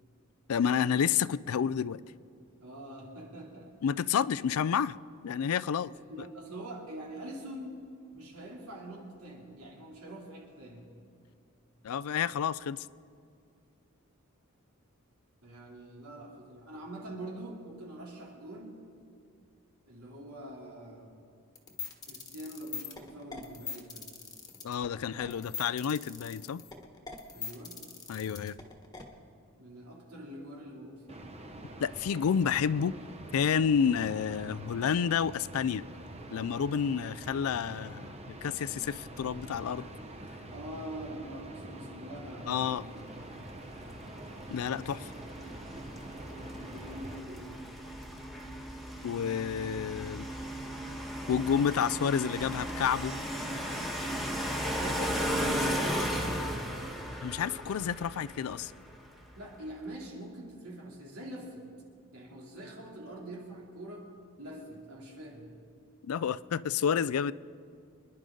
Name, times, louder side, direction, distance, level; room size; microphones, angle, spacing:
voice 1, 0.5-2.0 3.8-5.0 5.2-5.9 11.8-12.9 24.6-26.6 28.1-28.5 31.8-32.9 33.3-35.8 36.3-39.9 42.5-42.9 44.5-45.1 49.0-50.3 51.3-53.1 57.2-58.7 66.0-67.3, left 7 dB, 70° left, 0.4 m, -30 dB
voice 2, 2.6-3.8 5.9-7.8 8.1-10.9 15.4-18.8 19.9-21.2 22.0-24.1 27.3-27.8 29.5-31.2 40.5-43.1 46.3-47.7 54.8-56.7 59.4-61.7 62.1-64.1 64.4-65.5, right 1 dB, 90° right, 3.1 m, -44 dB
sound 1, 21.6-29.0, left 5 dB, 20° left, 1.3 m, -41 dB
sound 2, 31.1-47.2, right 1 dB, 30° right, 0.9 m, -46 dB
sound 3, 43.1-59.3, equal, ahead, 1.3 m, -36 dB
26.0 x 11.0 x 3.8 m
head